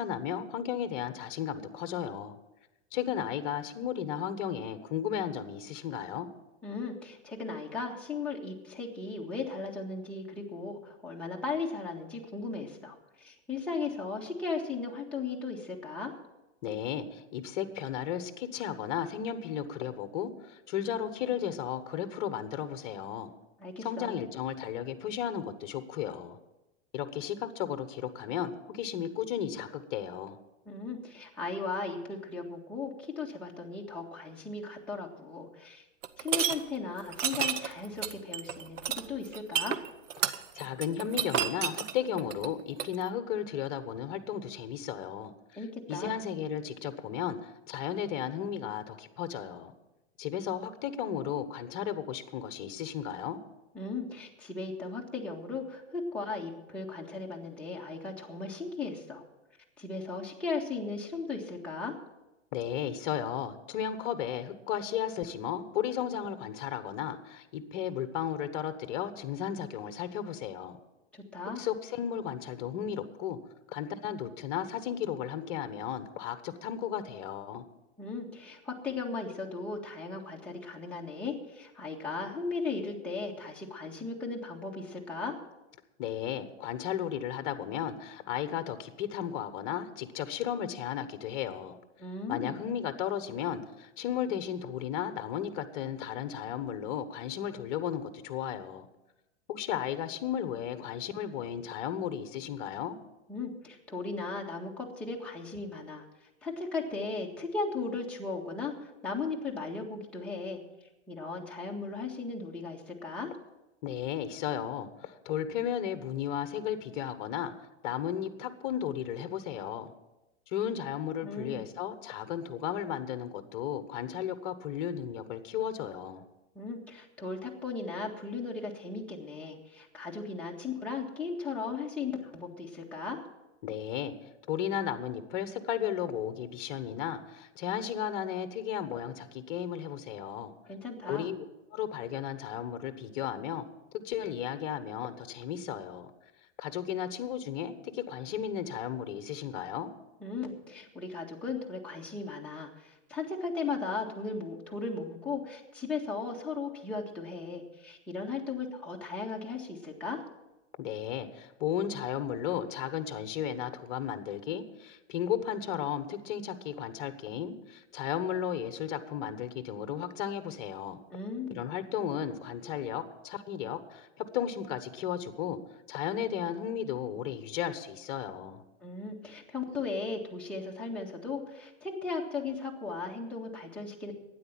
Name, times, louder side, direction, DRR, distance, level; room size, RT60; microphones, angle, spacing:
voice 1, 0.0-2.4 2.9-6.3 16.6-23.3 23.8-26.4 26.9-30.4 40.5-45.3 45.9-49.7 50.2-53.4 62.5-70.8 71.6-73.4 73.7-77.6 86.0-91.8 92.3-98.9 99.5-103.0 113.8-117.5 117.8-119.9 120.5-126.2 133.6-134.1 134.5-140.5 141.1-141.5 141.7-143.6 143.9-146.1 146.6-149.9 160.8-171.0 171.5-175.6 175.9-178.6, left 9 dB, 40° left, 11 dB, 1.1 m, -34 dB
voice 2, 6.6-16.1 23.6-24.2 30.6-35.8 36.2-39.8 45.5-46.2 53.7-59.2 59.8-62.0 71.1-71.7 78.0-85.4 92.0-92.6 103.3-106.0 106.4-110.6 111.1-113.3 121.2-121.6 126.5-133.2 140.7-141.3 150.2-160.2 171.1-171.6 178.8-184.2, left 4 dB, 5° left, -4 dB, 1.7 m, -37 dB
sound 1, 36.0-36.6 37.1-42.9, right 9 dB, 85° right, 1.0 m, -30 dB
12.5 x 9.5 x 7.5 m, 0.99 s
hypercardioid pair, 150°, 37 cm